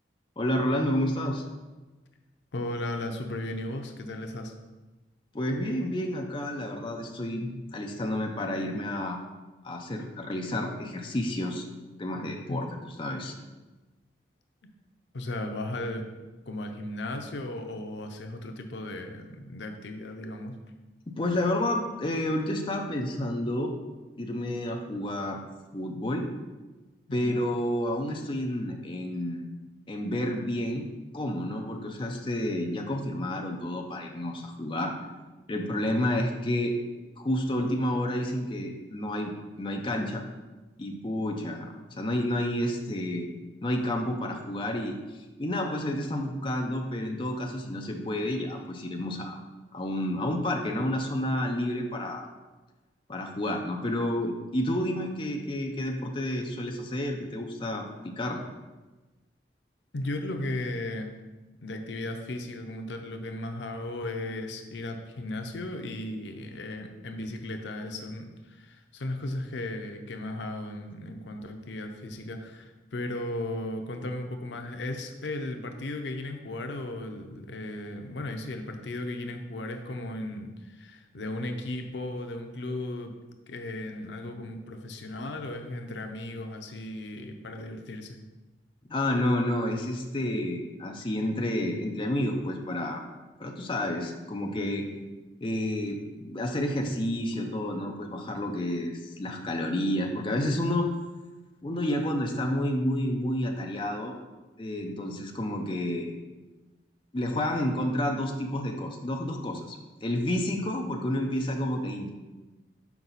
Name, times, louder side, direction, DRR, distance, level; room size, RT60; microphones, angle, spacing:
voice 1, 0.4-1.4 5.3-9.2 9.6-11.6 12.0-12.7 13.0-13.3 21.1-23.7 24.2-25.4 25.7-26.3 27.1-29.4 29.9-30.9 31.1-34.9 35.5-36.7 37.2-39.3 39.6-40.2 40.8-43.3 43.6-45.0 45.4-49.4 49.7-52.3 53.1-58.4 88.9-93.0 93.4-94.9 95.4-100.9 101.6-104.1 104.6-106.1 107.1-112.1, left 1 dB, 30° left, 2 dB, 0.6 m, -30 dB
voice 2, 2.5-4.5 12.5-12.6 15.1-16.0 16.5-20.6 27.1-27.4 59.9-61.1 61.6-83.1 83.5-88.2 94.9-95.0 107.2-107.5, left 1 dB, 90° left, 5 dB, 0.6 m, -36 dB
5.9 x 4.9 x 4.0 m, 1.2 s
head